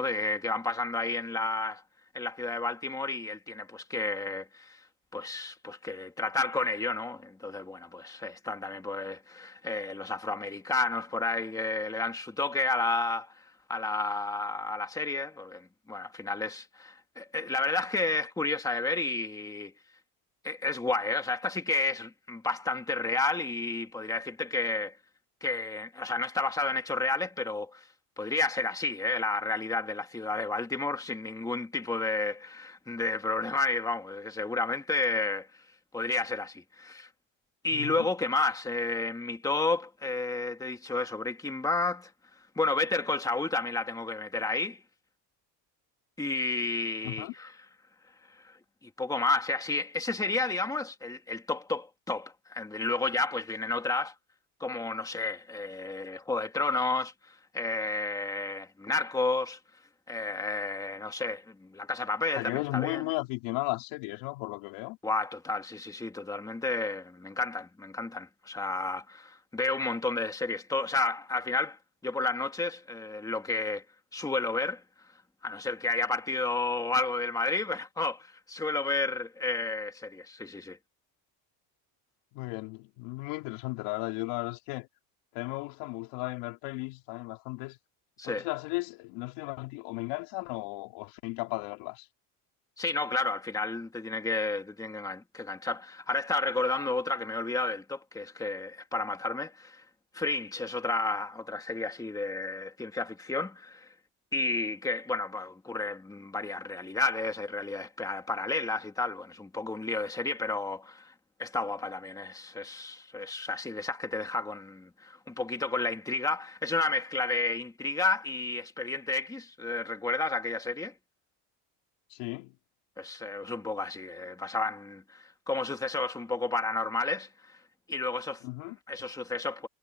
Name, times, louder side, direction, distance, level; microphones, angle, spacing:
voice 1, 0.0-1.8 2.1-4.8 5.1-19.7 20.4-25.0 25.4-27.9 28.2-35.6 35.9-37.1 37.6-42.1 42.6-44.8 46.2-47.5 48.3-48.6 49.0-54.1 54.6-59.6 60.1-63.0 65.0-73.8 74.1-74.8 75.4-80.8 88.2-88.5 92.8-99.8 100.1-103.9 104.3-111.1 111.4-120.9 123.0-127.6 127.9-128.4 128.9-129.7, left 3 dB, 10° left, 2.3 m, -31 dB
voice 2, 37.7-38.1 47.0-47.3 62.4-65.0 82.3-84.9 85.3-87.8 88.2-92.1 122.1-122.6 128.4-128.8, left 24 dB, 75° left, 4.1 m, -35 dB
cardioid pair, 140°, 41 cm